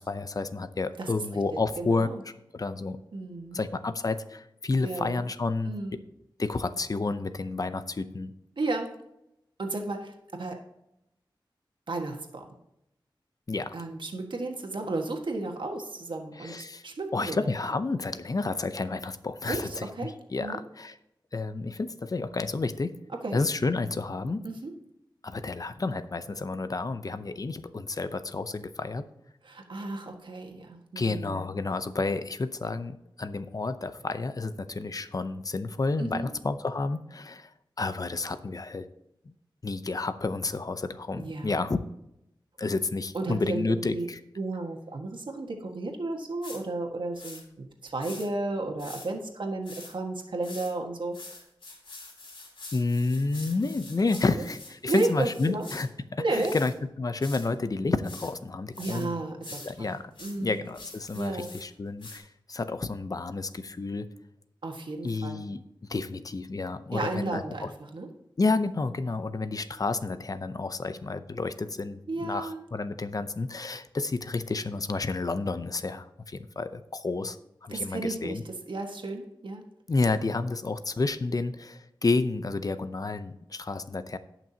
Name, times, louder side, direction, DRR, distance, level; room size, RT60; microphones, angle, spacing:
voice 1, 0.0-2.1 2.5-3.0 3.5-5.7 6.4-8.4 13.5-13.7 16.4-16.8 17.1-20.9 21.3-23.0 23.3-24.5 25.2-29.1 31.0-37.5 37.8-38.9 39.6-41.8 42.6-44.2 52.7-56.7 57.0-59.2 59.6-60.1 60.4-64.1 65.0-65.6 65.9-67.7 68.4-78.4 79.9-84.2, left 3 dB, 45° left, 12 dB, 0.6 m, -30 dB
voice 2, 1.5-2.2 3.1-3.6 4.8-5.3 5.6-6.0 8.6-8.9 9.6-10.6 11.9-12.4 13.7-17.8 19.5-20.1 20.4-20.6 23.2-23.4 24.4-24.7 29.4-31.4 36.0-36.3 41.2-41.6 43.1-44.1 44.3-51.3 54.3-54.4 54.9-55.7 56.2-56.6 58.8-60.6 61.1-61.6 64.6-65.4 66.9-68.1 72.1-72.6 77.7-79.6, right 2 dB, 70° right, 2 dB, 1.6 m, -33 dB
sound 1, 46.4-46.6 47.1-47.4 48.0-48.3 48.8-49.1 49.6-49.9 50.4-50.7 51.1-55.8 56.4-56.7 57.2-57.5 58.0-58.3 58.7-59.1 59.4-61.6 62.0-62.2, left 2 dB, 90° left, 2.9 m, -45 dB
18.0 x 6.0 x 2.8 m, 0.84 s
wide cardioid pair, 90°, 8 cm